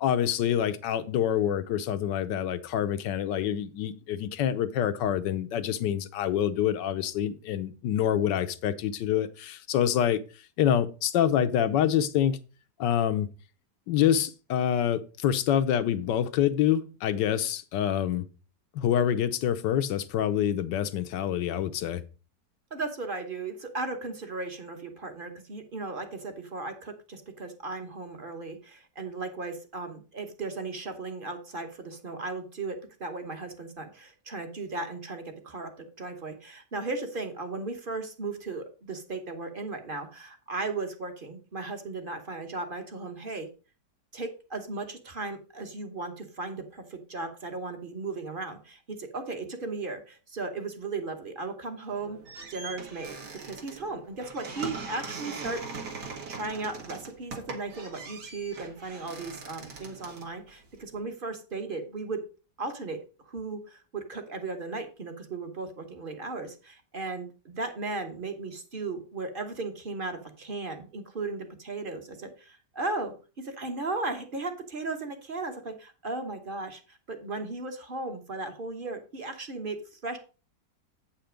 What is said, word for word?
obviously, like, outdoor work or something like that, like car mechanic, like, if you if you can't repair a car, then that just means I will do it, obviously, and nor would I expect you to do it. So it's like, you know, stuff like that. But I just think, um, just uh, for stuff that we both could do, I guess, um, whoever gets there first, that's probably the best mentality, I would say. But that's what I do. It's out of consideration of your partner because you, you know, like I said before, I cook just because I'm home early, and likewise, um, if there's any shoveling outside for the snow, I will do it because that way my husband's not trying to do that and trying to get the car up the driveway. Now, here's the thing: uh, when we first moved to the state that we're in right now, I was working. My husband did not find a job, and I told him, "Hey, take as much time as you want to find the perfect job because I don't want to be moving around." He's like, okay, it took him a year. So it was really lovely. I will come home, dinner is made because he's home. And guess what? He actually started trying out recipes. That's the nice thing about YouTube and finding all these um, things online. Because when we first dated, we would alternate who would cook every other night, you know, because we were both working late hours. And that man made me stew where everything came out of a can, including the potatoes. I said, "Oh," he's like, "I know, I they have potatoes in a can." I was like, "Oh my gosh." But when he was home for that whole year, he actually made fresh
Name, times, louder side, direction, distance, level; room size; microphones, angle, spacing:
voice 1, 0.0-10.2 10.6-12.4 12.8-13.3 13.9-18.3 18.7-22.0, left 10 dB, 80° left, 1.4 m, -26 dB
voice 2, 22.7-43.5 44.1-52.2 52.5-55.8 56.3-62.2 62.6-63.0 63.2-80.2, right 3 dB, 35° right, 1.1 m, -36 dB
sound 1, 51.9-61.0, right 4 dB, 70° right, 2.2 m, -41 dB
8.3 x 5.8 x 5.0 m
omnidirectional pair, 1.9 m